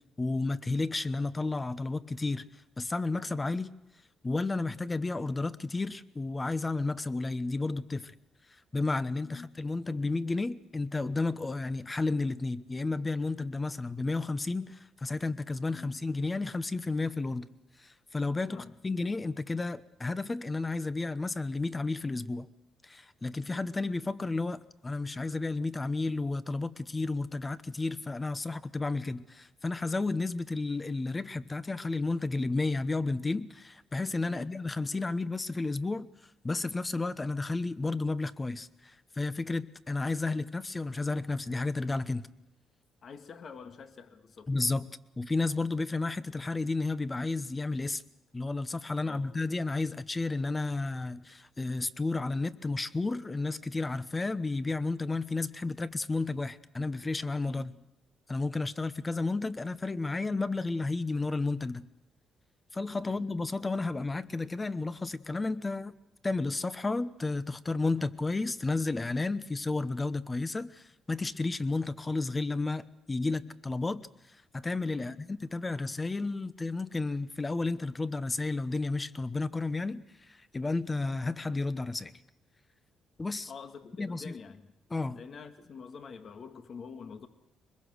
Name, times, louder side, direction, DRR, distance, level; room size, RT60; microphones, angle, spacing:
voice 1, 0.2-2.5 2.8-3.7 4.2-8.1 8.7-17.5 17.8-22.5 22.8-36.1 36.4-42.3 44.5-44.9 45.2-48.0 48.3-57.7 58.3-61.9 62.7-65.9 66.2-74.1 74.5-82.1 83.2-83.5 84.0-84.4 84.9-85.2, left 3 dB, 20° left, 14 dB, 1.0 m, -32 dB
voice 2, 43.0-44.5 49.0-49.3 57.5-57.7 63.0-63.2 74.9-75.2 83.5-84.7 85.1-87.3, left 5 dB, 55° left, 8 dB, 1.8 m, -46 dB
23.5 x 21.5 x 6.4 m, 0.91 s
cardioid pair, 90°, 0 cm